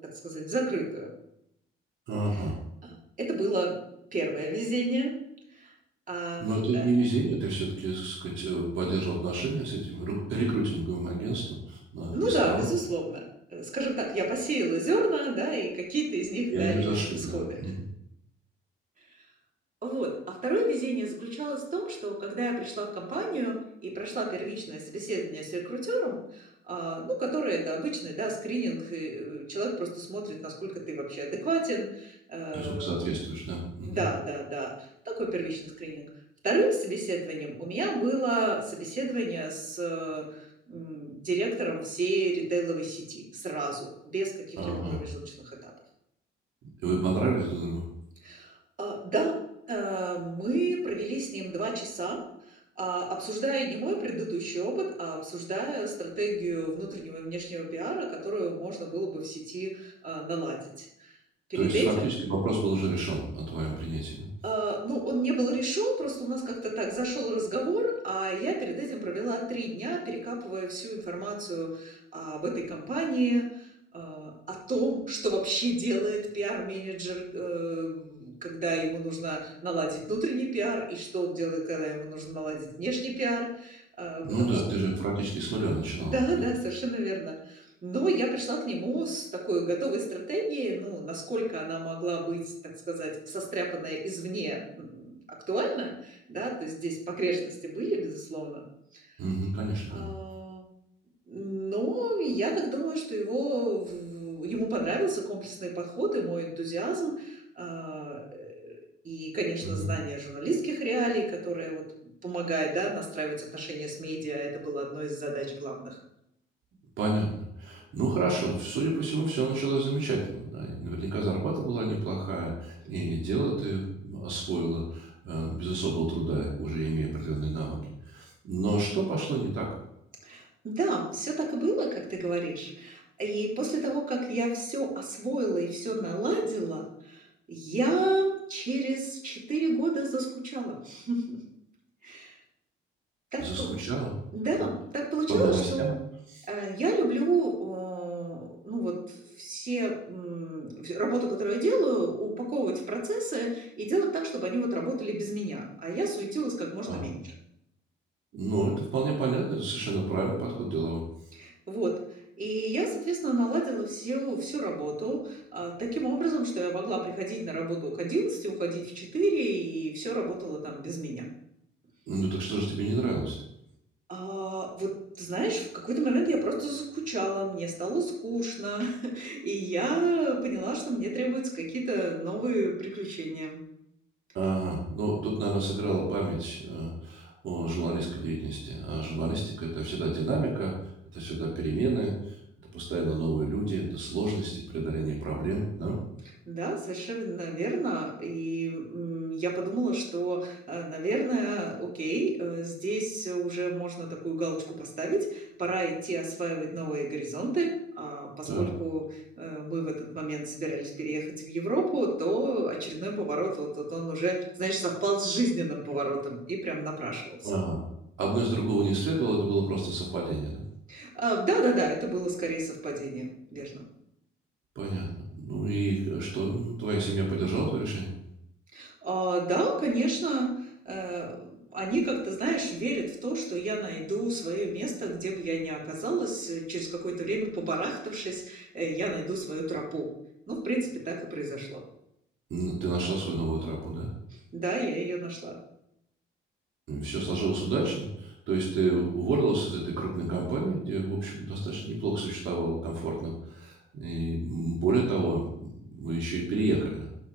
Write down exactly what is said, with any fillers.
так сказать, закрытую. Ага. А, это было первое везение. А, Но это не э везение, ты всё-таки, так сказать, э, поддерживал отношения с этим ру рекрутинговым агентством, а, Ну да, писала. безусловно. Э, скажем так, я посеяла зерна, да, и какие-то из них И они дали взошли, да. всходы. Мгм. Вот. А второе везение заключалось в том, что когда я пришла в компанию и прошла первичное собеседование с рекрутером, а, ну, которое- это обычный, да, скрининг, и, э, человек просто смотрит, насколько ты вообще адекватен. Насколько Э, соответствуешь, да? Мгм. да, да, да, такой первичный скрининг. Вторым собеседованием у меня было собеседование с, м, директором всей ритейловой сети сразу, без каких-либо Ага. промежуточных этапов. И вы понравились друг другу? А, да, э, мы провели с ним два часа, а, обсуждая не мой предыдущий опыт, а обсуждая стратегию внутреннего и внешнего пиара, которую можно было бы в сети, а, наладить. То Перед есть этим фактически вопрос был уже решен о твоем принятии, да? А, ну, он не был решен, просто у нас как-то так зашел разговор, а я перед этим провела три дня, перекапывая всю информацию об этой компании, а, о том, что вообще делает пиар-менеджер, э, когда ему нужно наладить внутренний пиар, и что он делает, когда ему нужно наладить внешний пиар. А, Ну потому да, что ты же практически с нуля начинала, да, да, мгм. совершенно верно. Но я пришла к нему с такой готовой стратегией, ну, насколько она могла быть, так сказать, состряпанная извне, м, актуальна, да, то есть здесь погрешности были, безусловно. Мгм. Конечно, да. А, но я так думаю, что его в ему понравился комплексный подход и мой энтузиазм, а, э, и, конечно, Мгм. знание журналистских реалий, которое вот помогает, да, настраивать отношения с медиа. Это было одной из задач главных. Понятно. Ну, хорошо. Судя по всему, всё началось замечательно, да? И наверняка зарплата была неплохая, и дело ты освоила, э, без особого труда, уже имея определенные навыки. Но что пошло не так? Да, всё так и было, как ты говоришь. И после того, как я всё освоила и всё наладила, я через четыре года заскучала. Так пол Заскучала? да, По так по получилось, новостям? что, э, я люблю, э, ну, вот все, м, в работу, которую я делаю, упаковывать в процессы и делать так, чтобы они вот работали без меня, а я суетилась как можно А. меньше. Ну, это вполне понятно, это совершенно правильный подход деловой. Вот. И я, соответственно, наладила всю всю работу, а, таким образом, что я могла приходить на работу к одиннадцати, уходить в четыре, и всё работало там без меня. Ну, так что же тебе не нравилось-то? А, вот ты знаешь, в какой-то момент я просто заскучала, мне стало скучно, и я поняла, что мне требуются какие-то новые приключения. Ага. Ну, тут, наверно, сыграла память, э, о журналистской деятельности. А журналистика- это всегда динамика, это всегда перемены, это постоянно новые люди, это сложности, преодоление проблем, да? Да, совершенно верно. И, м, я подумала, что, э, наверное, окей, э, здесь уже можно такую галочку поставить. Пора идти осваивать новые горизонты. А Так. поскольку, э, мы в этот момент собирались переехать в Европу, то очередной поворот, вот вот он уже, знаешь, совпал с жизненным поворотом и прям напрашивался. Ага. Одно из другого не следовало, это было просто совпадение, да? А, да-да-да, это было скорее совпадение, верно. Понятно. Ну и, э, что, м, твоя семья поддержала твое решение? А, да, конечно, э, они как-то, знаешь, верят в то, что я найду свое место, где бы я ни оказалась, э, через какое-то время, побарахтавшись, э, я найду свою тропу. Ну, в принципе, так и произошло. М, ты нашла свою новую тропу, да? Да, я её нашла. М, всё сложилось удачно? То есть ты уволилась из этой крупной компании, где, в общем, достаточно неплохо существовало, комфортно, и, м, более того, м, вы еще и переехали.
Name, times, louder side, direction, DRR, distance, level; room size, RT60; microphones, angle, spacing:
voice 1, 0.2-1.1 2.3-2.4 2.8-3.8 4.1-5.1 5.5-5.7 6.1-6.5 6.7-6.9 12.1-13.2 13.5-17.6 19.8-23.6 23.8-33.0 33.8-36.0 36.4-45.7 48.2-49.4 49.7-52.2 52.5-61.1 61.5-62.1 64.4-84.6 86.0-98.6 98.9-99.0 99.9-100.7 101.3-108.8 109.0-111.8 112.2-116.0 130.2-141.4 142.0-142.4 143.3-143.7 144.3-145.9 146.5-157.2 161.3-171.2 174.1-183.6 196.5-217.5 220.9-223.8 228.7-240.1 240.5-241.8 244.5-245.6, right 2 dB, 40° right, -2 dB, 3.3 m, -31 dB
voice 2, 2.1-2.5 6.4-12.7 16.5-17.7 32.5-34.0 44.6-45.0 46.8-47.8 61.5-64.3 84.2-86.4 99.2-100.1 109.6-109.9 117.0-117.3 117.6-129.8 143.4-144.1 144.6-144.7 145.3-145.9 146.3-146.4 156.8-157.0 158.3-161.0 172.1-173.4 184.3-192.4 192.7-196.0 208.4-208.7 217.4-217.8 218.2-220.6 224.8-228.1 242.5-244.1 246.9-257.1, right 3 dB, 75° right, -2 dB, 2.3 m, -30 dB
12.5 x 5.5 x 3.4 m, 0.75 s
cardioid pair, 90°, 20 cm